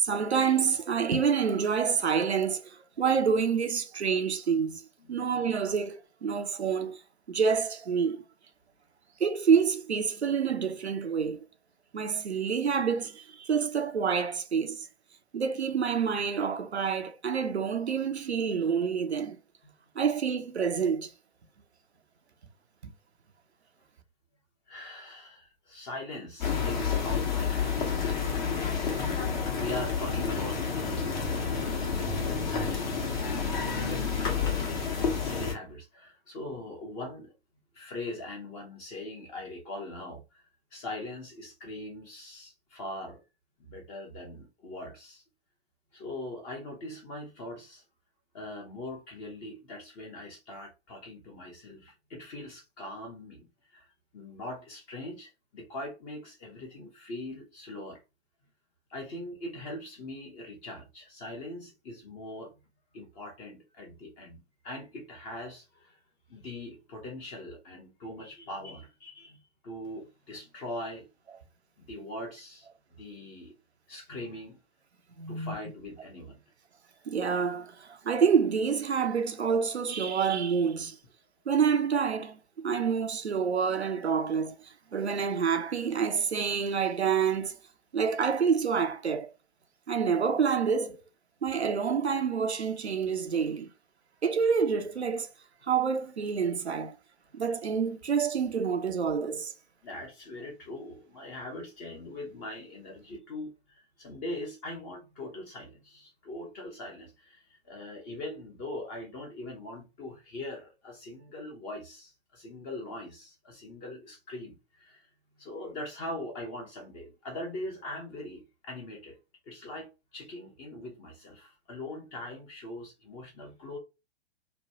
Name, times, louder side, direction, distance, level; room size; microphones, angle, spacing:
voice 1, 0.0-7.0 7.3-8.2 9.2-11.5 11.9-14.9 15.3-19.4 20.0-21.1 75.2-75.5 77.1-81.0 81.5-87.6 87.9-89.3 89.9-91.0 91.4-93.7 94.2-95.3 95.7-97.0 97.3-99.5, right 6 dB, 80° right, 0.6 m, -27 dB
voice 2, 24.7-29.2 29.5-37.3 37.7-43.2 43.6-45.2 45.9-47.8 48.3-53.9 54.1-58.0 58.9-62.5 62.9-66.0 66.3-71.1 71.8-72.7 73.0-73.6 73.9-74.6 75.3-76.4 99.8-115.1 115.4-119.2 119.4-123.8, left 1 dB, 20° left, 0.7 m, -41 dB
sound 1, 26.4-35.5, left 5 dB, 45° left, 1.1 m, -29 dB
3.0 x 2.2 x 2.7 m
figure-of-eight pair, 115°, 32 cm